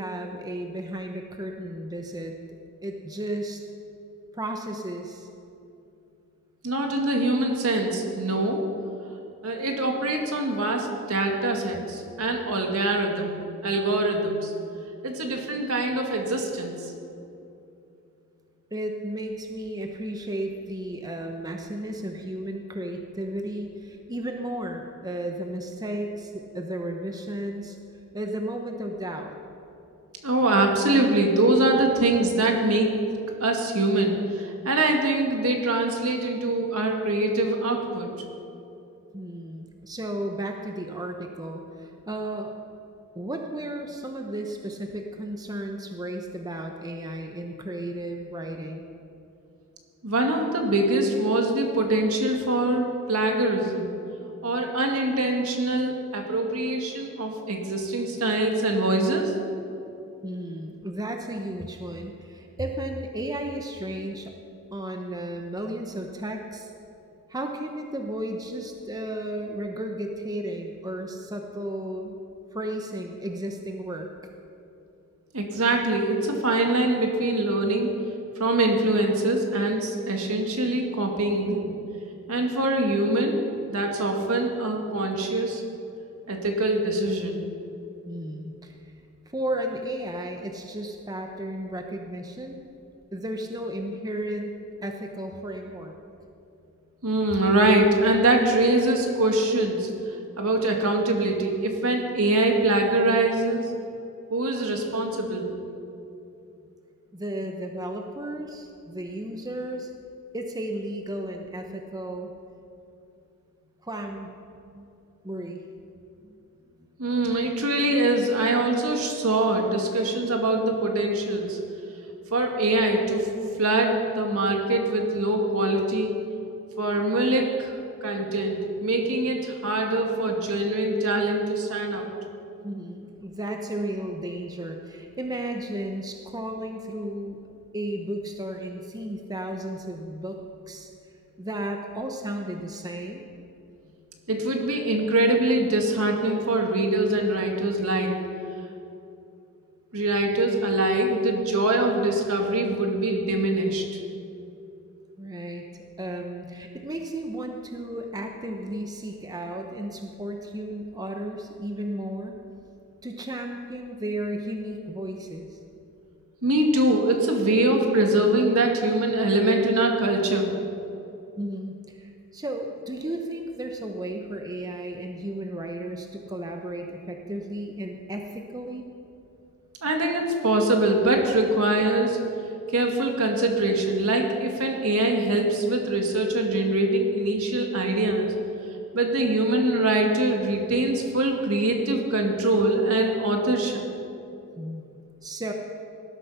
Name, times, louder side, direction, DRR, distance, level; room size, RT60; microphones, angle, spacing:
voice 1, 0.0-2.3 2.8-3.6 4.3-5.3 18.7-27.8 28.1-29.3 39.1-42.5 43.1-48.9 60.2-64.3 64.7-66.7 67.3-72.2 72.5-74.1 88.0-88.8 89.3-92.6 93.1-95.9 107.1-109.9 110.3-112.3 113.8-114.4 114.7-114.9 115.2-115.6 116.2-116.4 132.6-137.4 137.7-140.4 140.7-140.9 141.4-143.2 155.2-155.6 156.0-162.4 163.0-165.6 171.4-178.9 194.6-194.9 195.2-195.5, right 1 dB, 15° right, 3 dB, 0.9 m, -34 dB
voice 2, 6.6-8.6 9.4-14.5 15.0-16.9 30.2-32.9 33.4-38.1 50.0-53.9 54.4-59.4 75.3-77.9 78.4-81.7 82.3-83.4 83.7-85.6 86.3-87.4 97.0-99.9 100.4-103.7 104.3-105.5 117.0-121.6 122.3-123.3 123.6-126.2 126.8-127.8 128.0-132.1 144.3-148.2 149.9-153.8 166.4-170.5 179.8-182.2 182.7-188.3 188.9-193.8, right 2 dB, 70° right, 2 dB, 2.2 m, -23 dB
19.0 x 12.0 x 5.7 m, 2.7 s
head